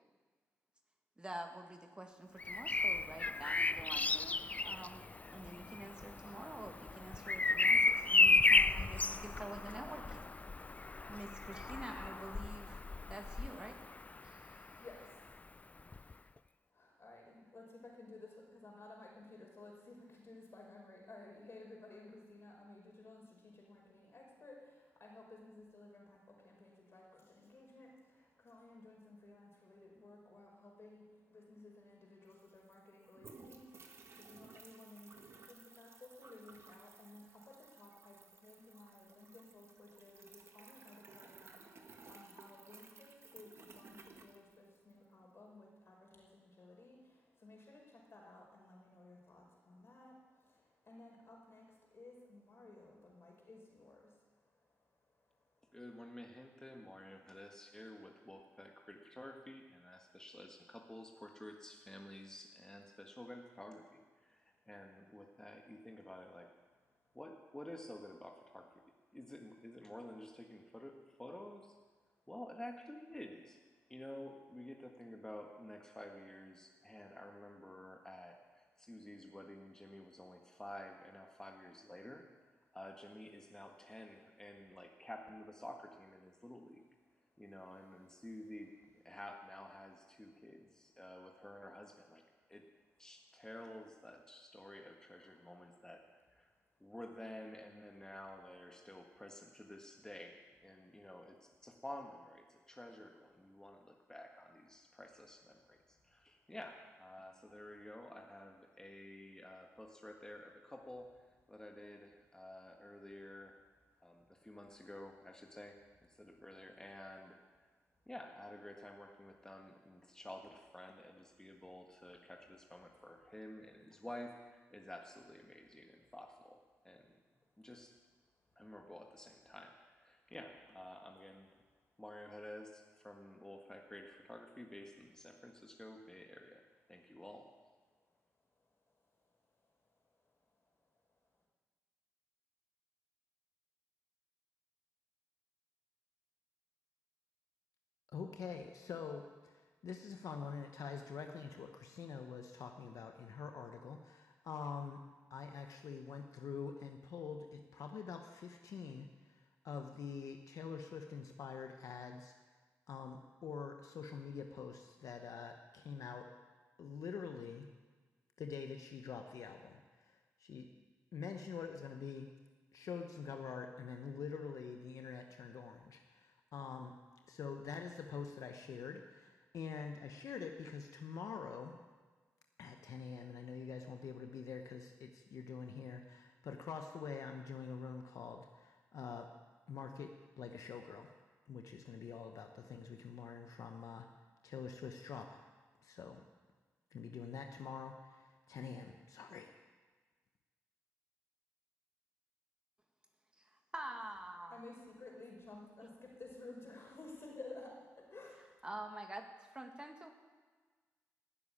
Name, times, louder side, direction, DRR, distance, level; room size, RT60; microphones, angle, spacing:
voice 1, 1.2-5.1 5.3-10.3 11.1-13.8 14.2-14.6 203.7-204.6 208.6-209.3 209.5-210.1, right 1 dB, 15° right, 4 dB, 1.7 m, -48 dB
Bird vocalization bird call bird song, 2.4-14.2 15.9-16.1, left 3 dB, 25° left, 0.4 m, -33 dB
voice 2, 14.2-55.8 64.4-64.5 67.0-67.2 95.1-95.4 106.0-106.1 138.6-140.2 140.5-141.2 204.5-208.5, left 2 dB, 45° left, -1 dB, 5.2 m, -56 dB
sound 1, 32.0-32.1 32.3-45.0, right 4 dB, 50° right, 1.6 m, -58 dB
voice 3, 55.7-66.5 67.1-68.7 69.1-71.7 72.3-73.6 73.9-82.2 82.7-86.8 87.4-88.7 89.0-92.2 92.5-92.6 93.0-96.5 96.8-100.4 100.6-111.1 111.5-113.5 114.0-115.8 116.0-117.7 118.1-126.6 126.8-127.1 127.6-127.9 128.5-131.6 132.0-136.6 136.9-137.5, left 1 dB, 10° left, 1 dB, 1.7 m, -52 dB
voice 4, 148.1-155.0 155.3-162.3 162.9-166.3 166.8-167.7 168.4-170.7 171.1-172.3 172.7-177.0 177.3-181.8 182.6-189.3 189.7-191.1 191.5-194.1 194.4-195.5 195.8-196.2 196.9-199.5, left 6 dB, 75° left, 5 dB, 0.9 m, -46 dB
15.5 x 6.9 x 9.9 m, 1.4 s
cardioid pair, 60°, 6 cm